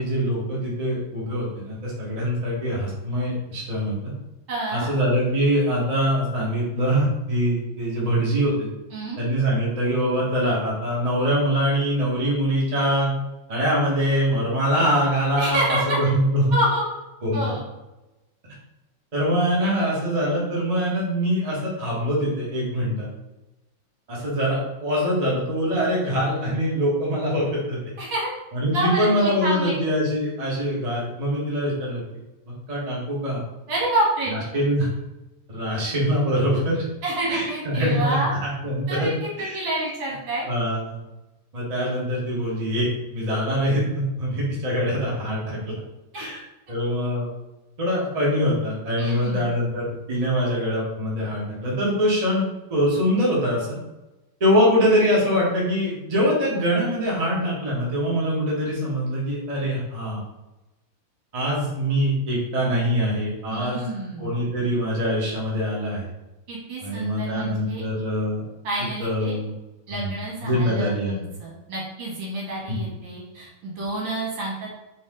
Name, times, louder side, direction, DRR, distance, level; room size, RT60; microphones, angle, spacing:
voice 1, 0.0-4.1 4.7-8.7 9.2-13.1 13.5-16.6 17.2-17.5 19.1-23.1 24.1-27.8 28.5-32.0 32.5-33.4 34.3-34.9 35.5-36.8 37.3-39.1 39.4-39.6 40.4-41.0 41.5-45.6 46.1-46.4 46.7-47.3 47.8-52.4 52.7-53.8 54.4-60.2 61.3-63.8 64.2-66.1 66.8-68.4 69.0-69.5 69.9-70.1 70.4-71.2 72.7-72.8, equal, 25° right, -5 dB, 0.9 m, -23 dB
voice 2, 4.5-4.9 8.9-9.2 15.4-16.0 16.5-16.9 17.3-17.6 28.0-28.3 28.7-29.8 33.7-34.3 37.0-38.4 38.9-40.5 46.1-46.3 49.0-49.5 63.5-64.4 66.5-67.9 68.6-69.3 69.9-74.7, right 1 dB, 65° right, -5 dB, 2.2 m, -28 dB
4.5 x 2.9 x 3.6 m, 1.0 s
omnidirectional pair, 2.3 m